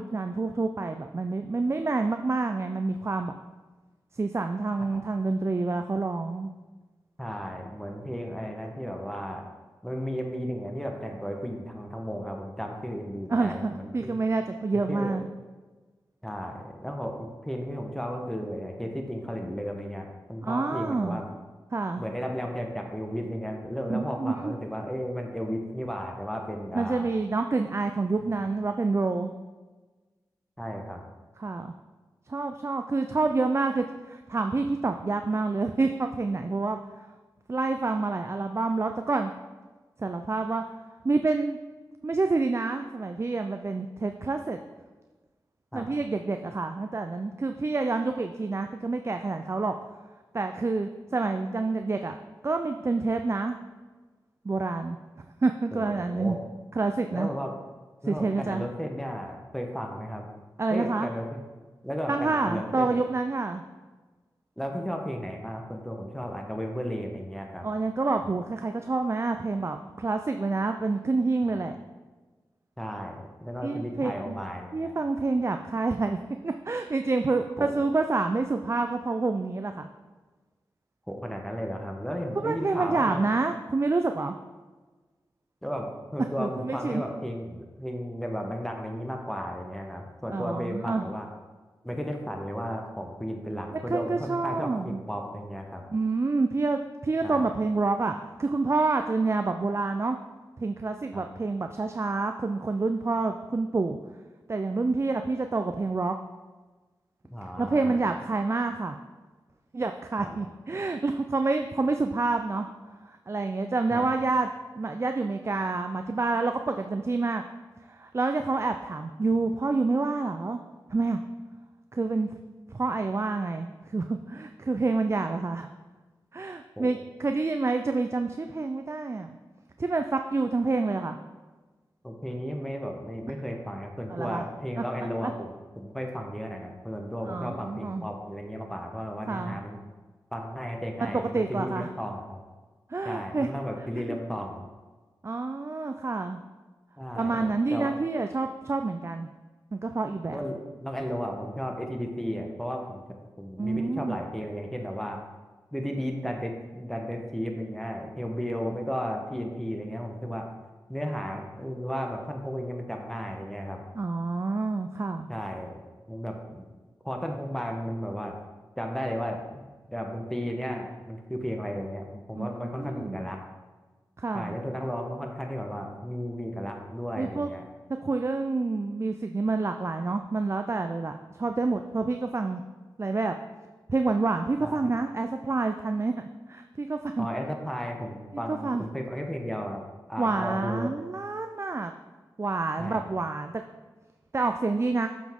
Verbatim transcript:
งานทั่วๆไปแบบมันไม่ไม่ไม่แมนมากๆไงมันมีความแบบสีสันทางทางดนตรีเวลาเขาร้องใช่เหมือนเพลงอะไรนะที่แบบว่ามันมีเอ็มวีหนึ่งที่แบบแต่งโดยผู้หญิงทั้งทั้งวงครับผมจำชื่อเอ็มวีไม่ได้พี่ก็ไม่น่าจะเยอะมากใช่แล้วผมเพลงที่ผมชอบก็คือเคซี่ติงคารินเลิมอะไรเงี้ยมันก็เพลงแบบว่าเหมือนได้รับแรงใจจากเอลวิสอะไรเงี้ยแล้วพอฟังรู้สึกว่าเอ้ยมันเอลวิสนี่หว่าแต่ว่าเป็นมันจะมีน้องกลิ่นอายของยุคนั้นร็อกแอนด์โรลใช่ครับค่ะชอบชอบคือชอบเยอะมากคือถามพี่ที่ตอบยากมากเลยพี่ชอบเพลงไหนเพราะว่าไล่ฟังมาหลายอัลบั้มแล้วแต่ก่อนสารภาพว่ามีเป็นไม่ใช่ซีดีนะสมัยพี่ยังเป็นเทปคลาสสิกตอนพี่เด็กๆอะค่ะตั้งแต่นั้นคือพี่ย้อนยุคอีกทีนะพี่ก็ไม่แก่ขนาดเขาหรอกแต่คือสมัยยังเด็กๆอะก็มีเป็นเทปนะโบราณก็อันนั้นคลาสสิกนะสิเทปนะจ๊ะรถเส้นเนี่ยเคยฟังไหมครับอะไรนะคะฟังค่ะโตยุคนั้นค่ะแล้วพี่ชอบเพลงไหนมากส่วนตัวผมชอบอันกับเวเวอร์เลนอย่างเงี้ยครับอ๋อเนี่ยก็บอกผูใครๆก็ชอบไหมเพลงแบบคลาสสิกเลยนะเป็นขึ้นหิ้งเลยแหละใช่แล้วก็เป็นเพลงออกมาพี่ฟังเพลงหยาบคายอะไรจริงๆภาษาภาษาไม่สุภาพก็เพราะวงนี้แหละค่ะโหขนาดนั้นเลยเหรอครับแล้วเห็นก็มันเพลงมันหยาบนะคุณไม่รู้สึกหรอก็แบบส่วนตัวผมฟังแบบเพลงเพลงแบบดังๆอย่างนี้มากกว่าอย่างเงี้ยครับส่วนตัวไปฟังแบบว่าไม่ก็ได้ฝันเลยว่าของควีนเป็นหลักคนเราค่อนข้างชอบเพลงป๊อปอะไรเงี้ยครับอืมพี่พี่ก็ตรงแบบเพลงร็อกอ่ะคือคุณพ่ออาจจะแนวแบบโบราณเนาะเพลงคลาสสิกแบบเพลงแบบช้าๆคนคนรุ่นพ่อคุณปู่แต่อย่างรุ่นพี่อะพี่จะโตกับเพลงร็อกแล้วเพลงมันหยาบคายมากค่ะหยาบคายเขาไม่เขาไม่สุภาพเนาะอะไรอย่างเงี้ยจำได้ว่าญาติญาติอยู่อเมริกามาที่บ้านแล้วเราก็เปิดกันเต็มที่มากแล้วจะเขาแอบถามยูพ่อยูไม่ว่าเหรอทำไมอ่ะคือเป็นพ่อไอว่าไงคือคือเพลงมันหยาบอะค่ะมีเคยได้ยินไหมจะไปจำชื่อเพลงไม่ได้อ่ะที่มันฟักยูทั้งเพลงเลยค่ะเพลงนี้ไม่แบบไม่ไม่เคยฟังนะส่วนตัวเพลงร็อกแอนด์โรลผมผมไปฟังเยอะนะส่วนตัวผมชอบฟังเพลงป๊อปอะไรเงี้ยมากกว่าเพราะว่าเนื้อหามันฟังง่ายใจง่ายปกติกว่าค่ะใช่ต้องแบบซีรีส์เรื่องตองอ๋อค่ะประมาณนั้นดีนะพี่ชอบชอบเหมือนกันมันก็เพราะอีกแบบน้องแอนโรอ่ะผมชอบ เอ ที ดี ซี อ่ะเพราะว่าผมผมมีวิธีชอบหลายเพลงอย่างเช่นแบบว่าดูดีดีดันเดนดันเดนชีฟอย่างเงี้ยเฮลเบลไม่ก็ ที เอ็น ที อะไรเงี้ยผมคิดว่าเนื้อหาหรือว่าแบบท่านพงอย่างเงี้ยมันจับง่ายอะไรเงี้ยครับอ๋อค่ะใช่มันแบบพอท่านพงมามันแบบว่าจำได้เลยว่าแบบดนตรีเนี่ยมันคือเพลงอะไรอย่างเงี้ยผมว่ามันค่อนข้างมีเอกลักษณ์ค่ะแล้วตัวนักร้องก็ค่อนข้างที่แบบว่ามีมีเอกลักษณ์ด้วยอย่างเงี้ยถ้าคุยเรื่องมิวสิกนี่มันหลากหลายเนาะมันแล้วแต่เลยล่ะชอบได้หมดเพราะพี่ก็ฟังหลายแบบเพลงหวานๆพี่ก็ฟังนะแอร์ซัพพลายทันไหมพี่ก็ฟังอ๋อแอร์ซัพพลายผมฟังผมเคยฟังแค่เพลงเดียวหวานมากมากหวานแบบหวานแต่แต่ออกเสียงดีนะ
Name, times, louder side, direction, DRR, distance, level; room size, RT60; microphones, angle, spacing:
voice 1, 0.0-3.4 4.1-6.5 13.3-15.3 20.4-21.2 21.7-22.0 23.9-24.5 26.7-29.3 31.4-31.7 32.3-36.8 37.5-39.3 40.0-40.6 41.0-41.6 42.0-44.6 45.7-49.7 50.3-52.2 52.4-53.6 54.4-55.0 55.4-56.4 56.8-57.3 58.1-58.7 60.6-61.1 62.1-63.6 67.6-71.8 73.6-74.4 74.7-76.2 76.4-79.9 82.4-84.4 86.4-87.0 90.3-91.1 93.7-95.0 95.9-100.2 100.6-104.0 104.5-106.2 107.6-109.0 109.7-112.7 113.0-114.5 114.8-117.4 117.9-120.6 120.9-121.2 121.9-122.3 122.7-125.7 126.3-129.4 129.8-131.2 134.1-134.4 135.2-135.3 137.2-138.1 139.3-139.6 141.3-141.9 142.9-143.5 145.2-146.4 147.2-149.3 149.7-150.4 153.6-154.2 164.0-165.3 172.3-173.3 174.2-174.6 177.2-177.5 178.0-182.6 183.0-183.4 183.9-186.1 186.5-187.3 188.5-188.8 190.2-191.9 192.4-193.5 194.3-195.1, right 3 dB, 35° right, 6 dB, 0.4 m, -28 dB
voice 2, 7.2-9.5 9.8-14.2 14.7-15.1 16.2-21.3 22.0-27.1 30.6-31.0 45.7-46.0 55.7-56.4 57.1-57.6 58.0-60.3 60.7-61.4 61.8-63.0 64.6-67.7 71.4-71.6 72.8-75.0 77.6-77.7 81.1-83.2 85.6-91.3 91.8-95.8 97.2-97.4 101.1-101.3 107.3-108.0 110.2-110.4 113.9-114.1 126.8-126.9 132.0-139.8 140.3-142.4 143.0-144.7 147.0-147.9 150.3-153.0 153.4-155.2 155.7-160.5 160.9-163.8 165.3-165.8 166.1-166.7 167.0-168.4 168.8-173.4 174.3-177.6 184.6-184.8 187.2-189.8 190.1-191.0 192.8-193.1, equal, 5° left, 2 dB, 1.1 m, -34 dB
7.0 x 5.9 x 3.6 m, 1.3 s
cardioid pair, 40°, 8 cm